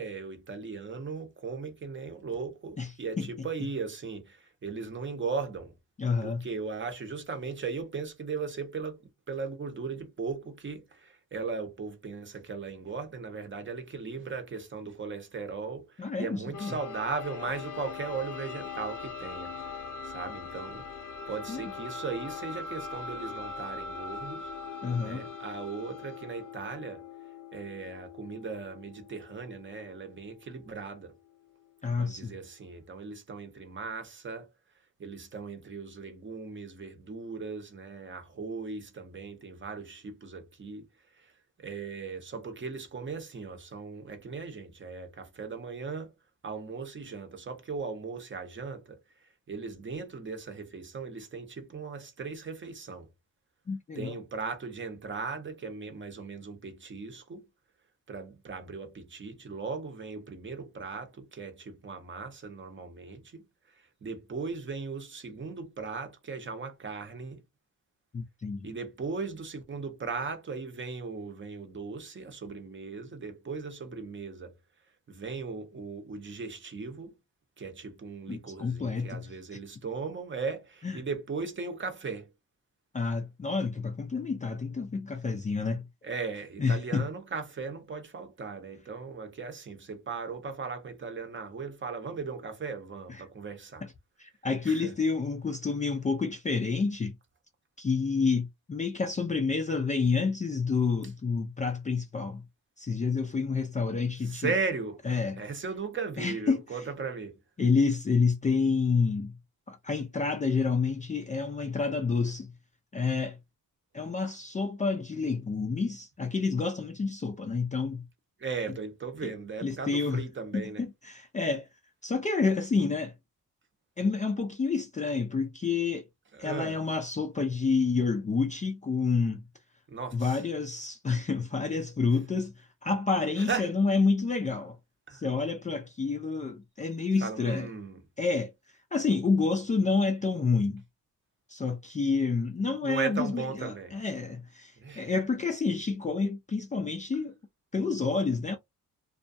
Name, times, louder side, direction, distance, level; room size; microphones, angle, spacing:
voice 1, 0.0-5.7 6.2-9.0 9.3-19.5 20.0-20.9 21.3-24.5 25.0-27.0 27.5-31.1 31.9-34.5 35.0-40.9 41.6-46.1 46.4-49.0 49.5-53.1 54.0-57.4 58.1-63.5 64.0-67.4 68.6-74.5 75.1-77.1 77.6-82.3 86.0-93.8 94.7-94.9 104.3-105.0 105.4-107.4 118.4-120.8 126.3-126.8 129.9-130.4 133.4-133.7 135.1-135.2 137.2-138.0 142.8-144.0 144.8-145.1, right 4 dB, 35° right, 0.7 m, -37 dB
voice 2, 2.8-3.7 6.0-6.5 16.0-16.8 21.5-21.6 24.8-25.3 31.8-32.4 53.7-54.2 68.1-68.7 78.3-79.3 80.8-81.0 82.9-85.9 86.6-87.1 93.1-93.2 93.8-93.9 94.2-97.2 97.8-102.4 102.8-104.5 105.0-105.4 106.2-106.9 107.6-109.4 109.7-112.5 112.9-113.4 113.9-118.1 119.2-119.3 119.6-120.2 120.5-121.7 122.0-123.1 124.0-126.1 126.4-129.4 130.1-134.8 135.1-137.7 138.2-138.5 138.9-140.8 141.5-147.4 147.7-148.6, left 4 dB, 20° left, 0.4 m, -29 dB
sound 1, 16.5-32.2, left 5 dB, 60° left, 0.6 m, -41 dB
2.3 x 2.2 x 2.5 m
cardioid pair, 105°, 34 cm